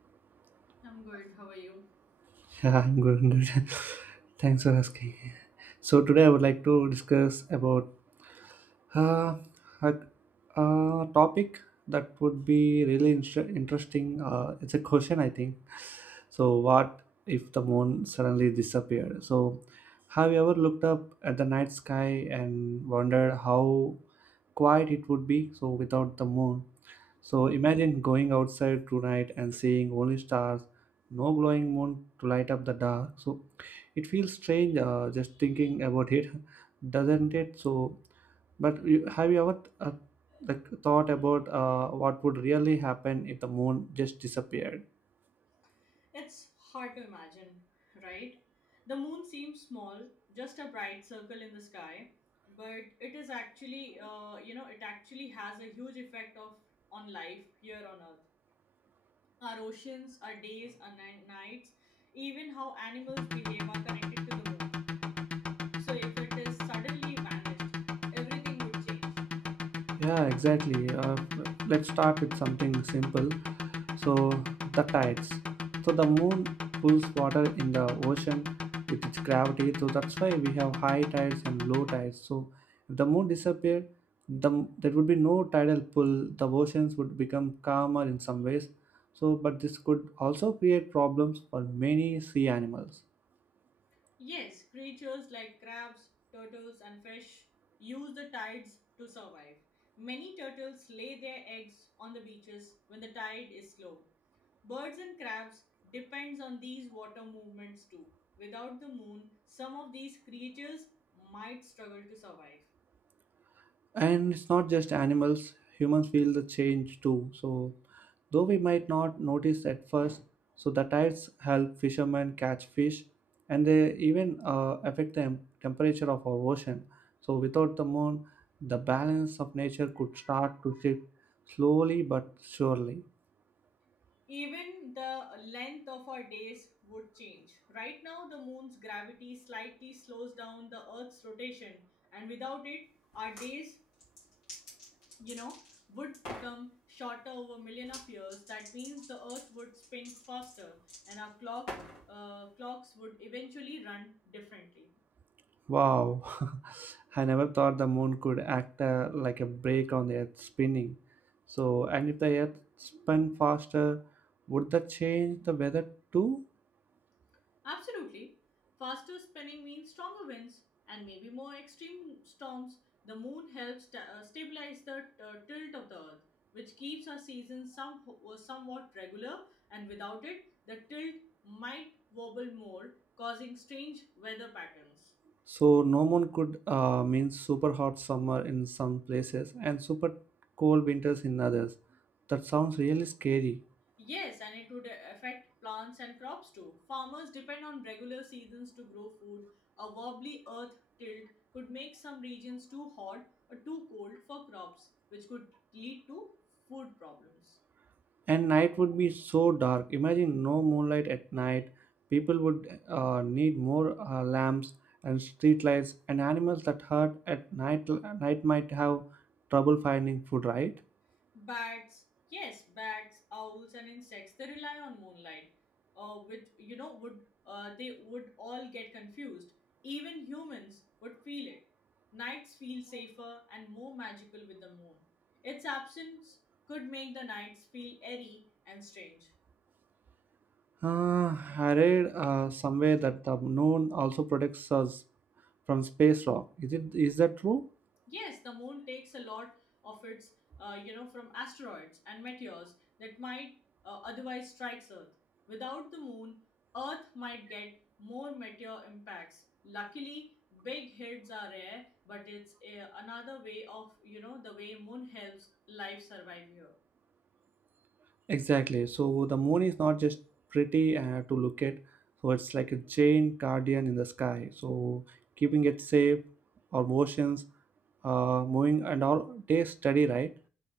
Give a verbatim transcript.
I'm good. How are you? Yeah, I'm good. I'm good. Thanks for asking. So today I would like to discuss about uh, a, a topic that would be really inter- interesting. Uh, it's a question, I think. So, what if the moon suddenly disappeared? So, have you ever looked up at the night sky and wondered how quiet it would be? So, without the moon. So, imagine going outside tonight and seeing only stars, no glowing moon to light up the dark. So, it feels strange uh, just thinking about it, doesn't it? So, but you, have you ever uh, like thought about uh, what would really happen if the moon just disappeared? It's hard to imagine, right? The moon seems small, just a bright circle in the sky, but it is actually, uh, you know, it actually has a huge effect of on life here on Earth. Our oceans, our days, our ni- nights, even how animals behave are connected to the moon. So if it is suddenly vanished, everything would change. Yeah, exactly. Uh, let's start with something simple. So, the tides. So, the moon pulls water in the ocean with its gravity. So, that's why we have high tides and low tides. So, if the moon disappeared, the, there would be no tidal pull. The oceans would become calmer in some ways. So, but this could also create problems for many sea animals. Yes, creatures like crabs, turtles, and fish use the tides to survive. Many turtles lay their eggs on the beaches when the tide is slow. Birds and crabs depends on these water movements too. Without the moon, some of these creatures might struggle to survive. And it's not just animals, humans feel the change too. So, though we might not notice at first, so the tides help fishermen catch fish and they even uh, affect the em- temperature of our ocean. So, without the moon, the balance of nature could start to shift slowly but surely. Even the length of our days would change. Right now, the moon's gravity slightly slows down the Earth's rotation, and without it, our days you know, would become shorter over million of years. That means the Earth would spin faster, and our clock uh, clocks would eventually run differently. Wow, I never thought the moon could act uh, like a brake on the earth spinning. So, and if the earth spun faster, would that change the weather too? Absolutely, faster spinning means stronger winds and maybe more extreme storms. The moon helps sta- uh, stabilize the uh, tilt of the Earth, which keeps our seasons some uh, somewhat regular. And without it, the tilt might wobble more, causing strange weather patterns. So, no moon could uh, mean super hot summer in some places and super cold winters in others. That sounds really scary. Yes, and it would affect plants and crops too. Farmers depend on regular seasons to grow food. A wobbly earth tilt could make some regions too hot or too cold for crops, which could lead to food problems. And night would be so dark. Imagine no moonlight at night. People would uh, need more uh, lamps and street lights, and animals that hunt at night night might have trouble finding food. Right? Bats, yes, bats, owls, and insects, they rely on moonlight, uh, which, you know, would uh, they would all get confused. Even humans would feel it. Nights feel safer and more magical with the moon. Its absence could make the nights feel airy and strange. Uh, I read uh, somewhere that the moon also protects us from space rock. Is it? Is that true? Yes, the moon takes a lot of its, uh, you know, from asteroids and meteors that might uh, otherwise strike Earth. Without the moon, Earth might get more meteor impacts. Luckily, big hits are rare, but it's uh, another way of, you know, the way moon helps life survive here. Exactly. So the moon is not just pretty uh, to look at. So it's like a giant guardian in the sky. So keeping it safe, our motions uh, moving and our day steady, right?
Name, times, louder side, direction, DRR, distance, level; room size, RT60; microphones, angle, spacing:
voice 1, 0.8-1.9 35.3-35.7 40.3-40.5 46.1-47.6 47.9-48.3 48.9-52.1 52.5-56.5 56.9-58.2 59.4-64.8 65.8-67.6 68.1-69.2 94.2-96.1 96.3-97.4 97.8-99.6 100.0-104.0 104.6-108.1 108.4-110.8 111.1-112.6 120.0-120.2 130.1-130.5 134.3-141.8 142.1-142.8 143.1-143.8 145.2-145.6 145.9-150.8 151.1-151.7 152.1-154.9 167.6-168.3 168.8-170.6 170.9-172.8 173.0-176.2 176.5-179.4 179.7-180.4 180.7-181.2 181.4-182.9 183.2-185.1 194.0-199.5 199.8-200.7 201.0-201.3 201.5-205.5 205.7-206.3 206.7-207.6 221.3-222.0 222.3-225.5 225.9-229.4 229.8-231.6 232.1-235.0 235.4-236.4 236.7-239.3 248.1-249.6 249.8-250.3 250.6-252.7 253.0-253.5 253.8-255.1 255.5-256.4 256.7-257.7 258.0-266.8, left 3 dB, 65° left, 1 dB, 1.2 m, -45 dB
voice 2, 2.5-7.9 8.2-8.6 8.9-9.4 9.7-10.0 10.5-16.9 17.3-19.8 20.1-24.0 24.6-27.0 27.3-30.6 31.1-38.0 38.6-39.9 40.4-40.6 40.8-44.8 70.0-73.3 73.6-75.4 75.8-76.5 76.8-78.5 78.9-82.4 82.9-83.8 84.3-88.7 89.2-92.9 113.9-115.5 115.8-117.7 118.3-120.2 120.7-123.0 123.5-125.4 125.6-126.8 127.3-128.2 128.6-131.0 131.6-133.0 155.7-160.9 161.6-162.5 162.8-164.0 164.5-165.9 166.1-166.4 185.5-190.1 190.6-191.7 192.3-193.6 208.3-211.6 212.1-214.7 215.0-219.0 219.5-220.7 240.8-245.0 245.7-247.6 268.3-270.2 270.5-271.8 272.2-275.0 275.4-276.2 276.7-277.4 278.0-280.3, right 6 dB, 50° right, 13 dB, 0.4 m, -28 dB
sound 1, 63.1-82.0, left 5 dB, 30° left, 0.4 m, -36 dB
sound 2, 143.1-143.5 144.0-145.8 146.1-146.5 147.8-148.0 148.3-152.0, left 1 dB, 85° left, 1.7 m, -47 dB
4.2 x 3.1 x 3.9 m, 0.38 s
hypercardioid pair, 50°, 4 cm